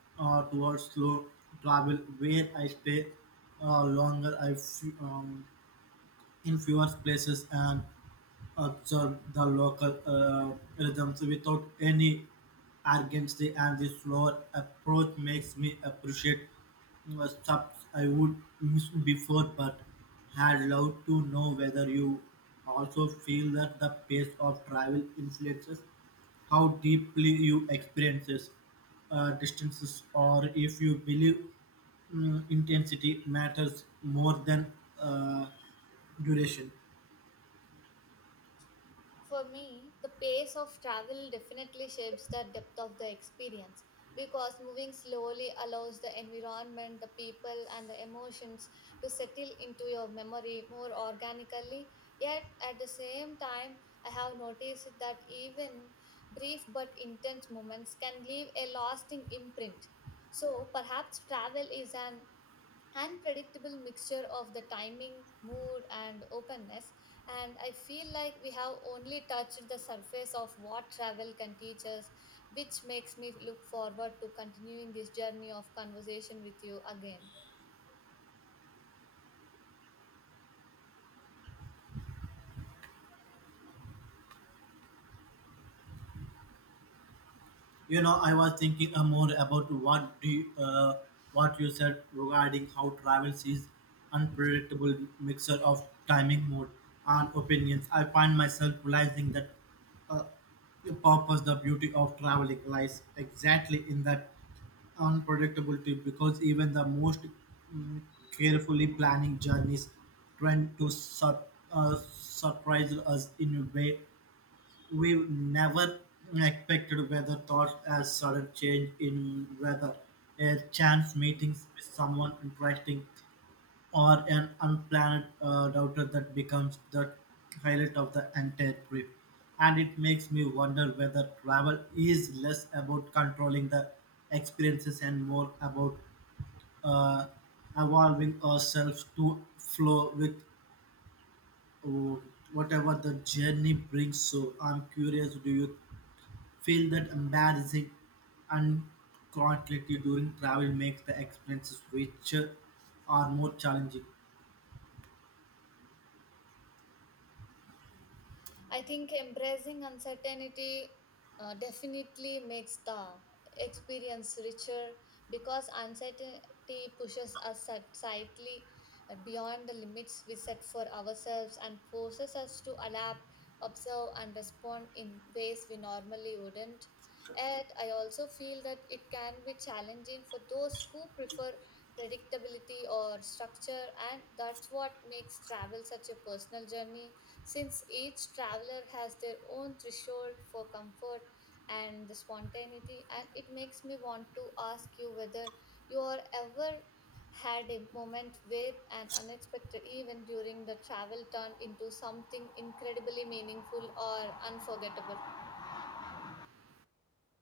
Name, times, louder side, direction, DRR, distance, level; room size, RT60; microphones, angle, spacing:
voice 1, 0.2-1.2 1.6-3.1 3.6-5.4 6.4-7.8 8.6-12.2 12.8-16.4 17.1-17.7 17.9-18.3 18.6-19.7 20.3-22.2 22.7-25.8 26.5-28.5 29.1-31.4 32.1-33.7 34.0-34.7 35.0-35.5 36.2-36.7 86.1-86.3 87.9-91.0 91.3-93.6 94.1-95.8 96.1-96.7 97.1-99.5 100.1-100.3 100.8-104.2 105.0-107.2 107.7-108.0 108.4-109.8 110.4-111.4 111.7-112.0 112.3-114.0 114.9-116.0 116.3-120.0 120.4-121.6 122.0-123.0 123.9-127.1 127.6-129.1 129.6-133.9 134.3-135.9 136.8-137.3 137.7-139.4 139.8-140.3 141.8-142.2 142.5-145.7 146.7-147.9 148.5-148.9 149.3-152.5 153.1-154.0 177.3-177.4, right 3 dB, 65° right, 14 dB, 0.9 m, -30 dB
voice 2, 39.3-43.8 44.1-59.8 60.3-62.3 62.9-77.7 108.2-108.4 114.7-114.9 157.9-158.1 158.4-160.9 161.4-163.2 163.6-166.4 166.7-176.8 177.1-191.2 191.7-196.8 197.3-206.5, left 3 dB, 20° left, 14 dB, 0.7 m, -42 dB
22.5 x 9.7 x 3.4 m, 0.34 s
head